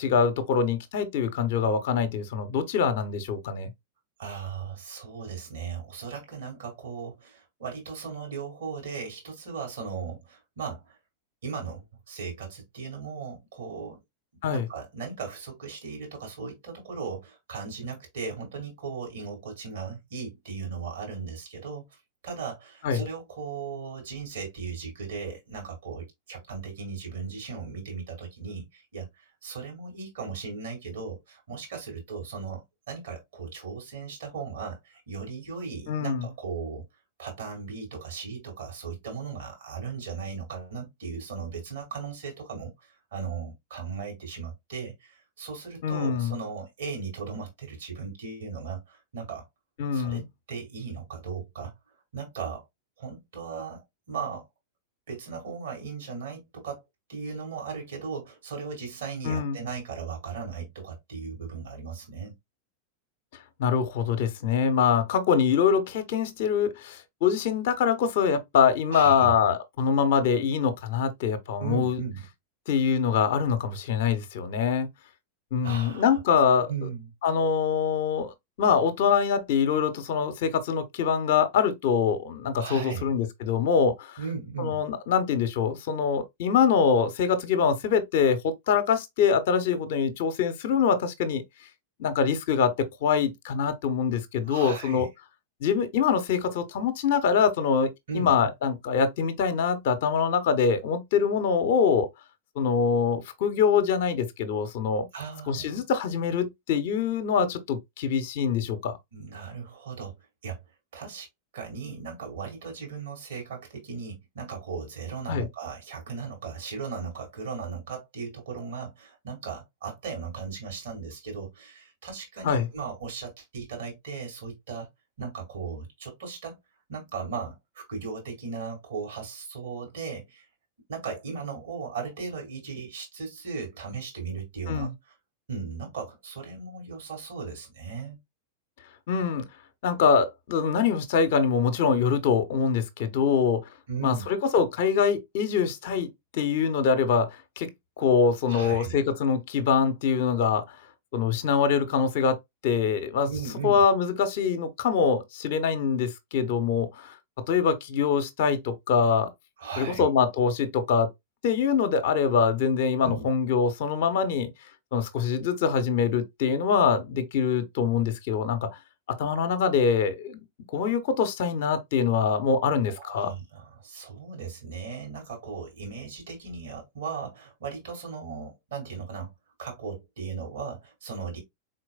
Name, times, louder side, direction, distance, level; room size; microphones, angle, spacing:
voice 1, 0.0-3.7 14.4-14.7 22.8-23.0 35.9-36.3 45.8-46.3 49.8-50.3 59.2-59.6 63.6-72.0 72.7-74.9 75.5-76.7 77.2-78.3 78.6-84.2 84.6-91.4 92.0-92.8 93.0-95.1 95.6-97.9 98.1-102.1 102.6-105.1 105.5-109.0 115.3-115.5 122.4-122.7 134.7-134.9 139.1-139.4 139.8-143.6 144.0-147.7 148.0-150.8 151.1-152.4 152.6-153.3 153.6-157.2 157.5-159.3 159.8-161.1 161.4-164.5 164.9-168.7 169.2-170.5 170.7-173.3, left 6 dB, 55° left, 0.8 m, -24 dB
voice 2, 4.2-11.0 11.4-14.0 14.5-21.8 22.2-36.8 37.2-49.5 49.9-50.2 50.5-51.7 52.1-52.6 53.0-54.5 55.1-56.8 57.1-62.4 68.9-69.5 71.6-72.2 75.6-76.2 76.7-77.1 82.6-83.1 84.2-84.8 94.5-95.1 98.1-98.3 105.1-105.8 109.1-110.2 110.4-110.6 110.9-111.3 111.5-124.9 125.2-126.6 126.9-130.5 130.9-134.9 135.5-138.2 143.9-144.3 148.5-148.9 153.2-153.8 159.6-160.1 163.0-163.3 172.9-179.3 179.6-181.4, right 5 dB, 60° right, 2.6 m, -37 dB
4.6 x 3.9 x 2.3 m
figure-of-eight pair, 90°, 0 cm